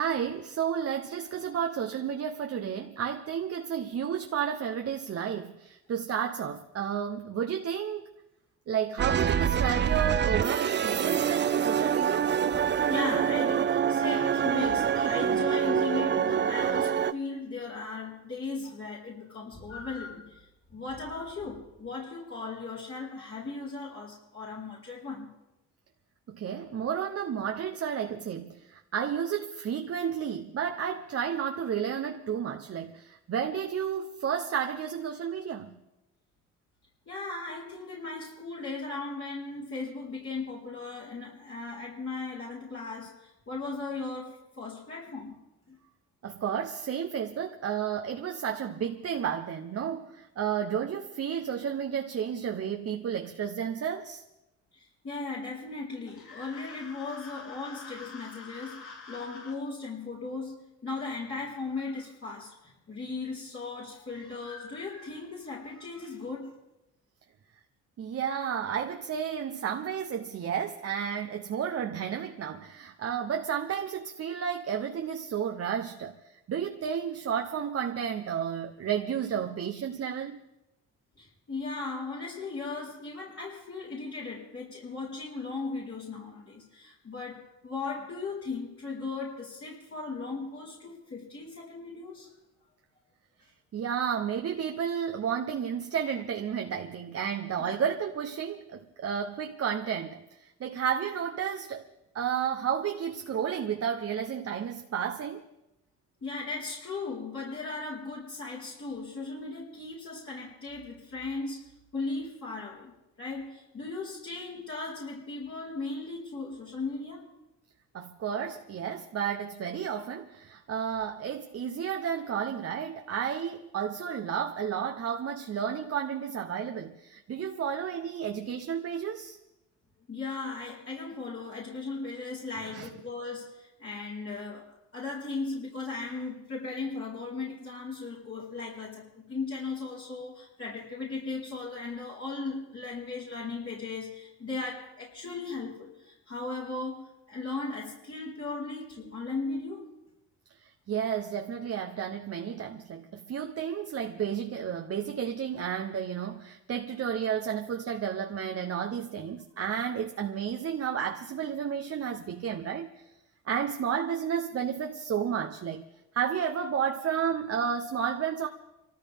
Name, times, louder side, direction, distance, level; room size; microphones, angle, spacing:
voice 1, 0.0-8.1 8.7-12.3 26.3-35.8 46.2-54.2 68.0-80.4 93.7-101.9 102.1-105.4 117.9-129.4 132.6-132.9 150.6-163.1 163.4-165.8 166.1-168.5, right 8 dB, 50° right, 1.0 m, -32 dB
sound 1, 9.0-17.1, right 8 dB, 35° right, 0.6 m, -26 dB
voice 2, 12.5-25.3 37.1-45.4 45.7-45.8 54.7-66.6 81.2-92.3 97.6-97.8 106.2-117.3 130.1-149.9, left 3 dB, 45° left, 4.3 m, -37 dB
sound 2, 56.1-59.6, left 4 dB, 80° left, 3.8 m, -46 dB
26.0 x 14.0 x 3.7 m
cardioid pair, 90°, 30 cm